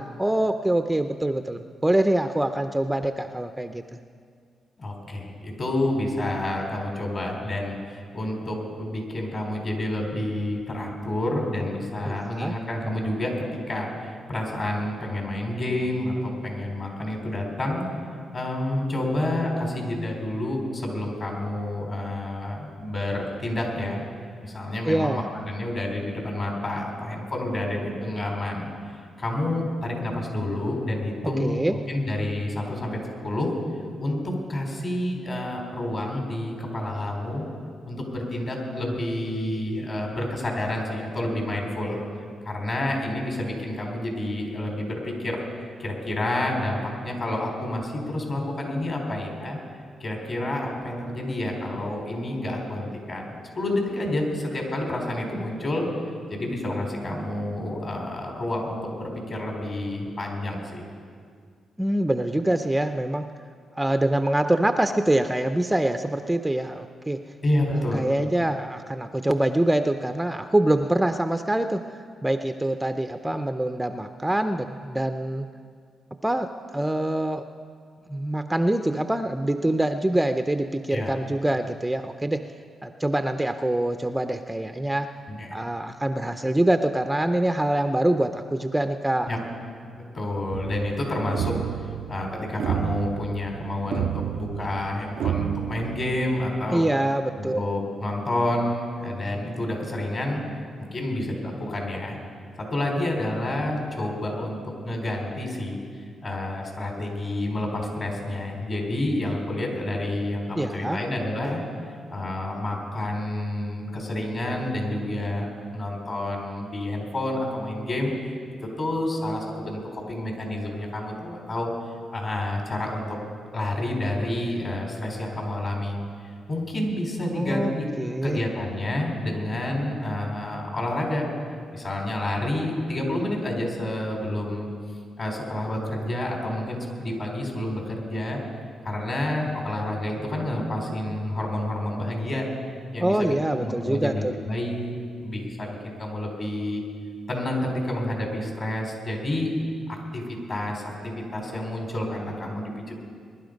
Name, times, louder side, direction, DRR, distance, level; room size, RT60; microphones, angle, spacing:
voice 1, 0.2-3.8 12.1-12.5 24.9-25.2 31.4-31.8 61.8-63.3 63.8-67.2 67.7-71.8 72.2-75.5 76.2-77.5 78.1-82.5 82.8-85.1 85.5-89.3 96.7-97.6 110.6-111.0 127.2-127.7 128.0-128.4 143.0-144.3, right 1 dB, 10° right, 8 dB, 0.5 m, -25 dB
voice 2, 4.8-17.8 18.3-24.0 24.4-28.7 29.2-33.5 34.0-37.5 37.9-42.0 42.4-45.4 45.8-49.6 50.0-55.9 56.3-60.8 67.4-68.0 80.9-81.1 85.3-85.7 89.3-89.4 90.1-91.6 92.1-96.9 97.4-100.4 100.9-102.2 102.6-105.8 106.2-111.6 112.1-118.3 118.6-121.7 122.1-123.2 123.5-126.1 126.5-127.9 128.2-131.3 131.7-134.7 135.2-138.4 138.8-142.5 142.9-146.8 147.3-149.6 149.9-152.9, left 1 dB, 45° left, 1 dB, 4.2 m, -29 dB
sound 1, 90.5-96.5, right 10 dB, 80° right, 0.3 m, -31 dB
21.5 x 11.5 x 5.3 m, 2.1 s
cardioid pair, 95°, 0 cm